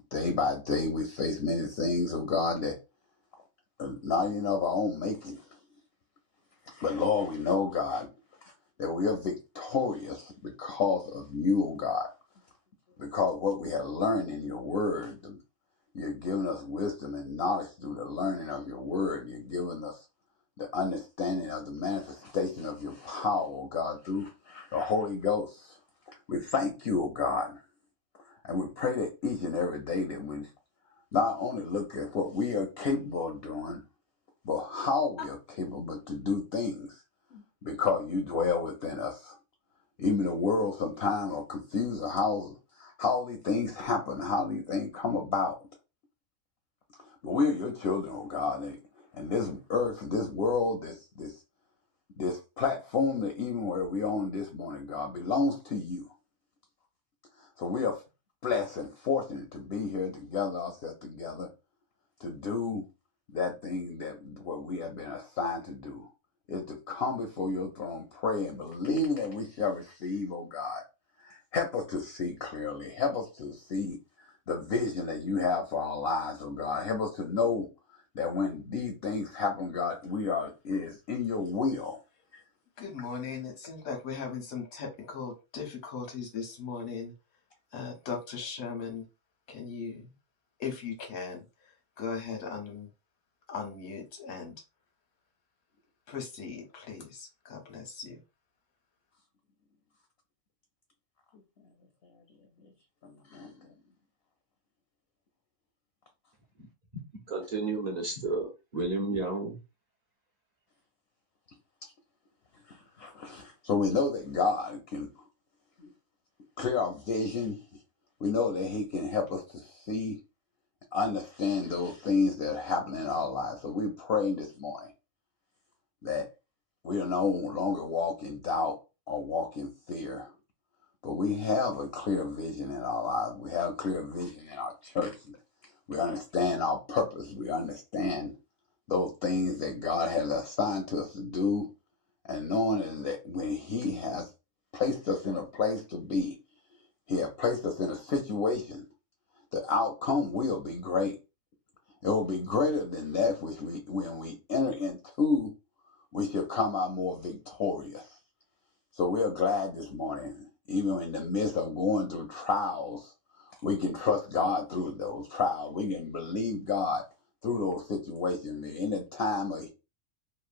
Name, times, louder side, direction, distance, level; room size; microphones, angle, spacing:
voice 1, 0.1-2.8 3.8-5.4 6.7-8.1 8.4-8.5 8.8-12.1 13.0-15.4 15.9-20.0 20.6-25.8 26.3-27.6 28.4-30.5 31.1-33.8 34.4-37.0 37.3-39.3 40.0-45.6 47.2-48.8 49.1-51.4 52.2-56.0 57.4-58.0 58.4-61.5 62.2-62.9 63.3-66.1 66.5-70.8 71.2-77.7 78.1-82.0 103.0-103.7 112.7-115.1 115.8-115.9 116.6-117.6 118.2-120.2 120.9-124.9 126.0-126.3 126.8-128.8 129.1-130.3 131.0-135.1 135.9-138.3 138.9-141.7 142.3-144.3 144.7-146.3 147.1-148.9 149.5-151.2 152.0-155.5 156.1-158.2 158.9-163.1 163.6-167.0 167.4-169.7, left 4 dB, 60° left, 0.7 m, -30 dB
voice 2, 82.8-87.1 87.7-89.1 89.5-90.1 90.6-92.9 93.5-94.5 96.1-98.2, left 5 dB, 85° left, 1.3 m, -38 dB
voice 3, 107.3-109.6, right 3 dB, 45° right, 0.6 m, -32 dB
3.1 x 2.0 x 2.4 m
omnidirectional pair, 1.4 m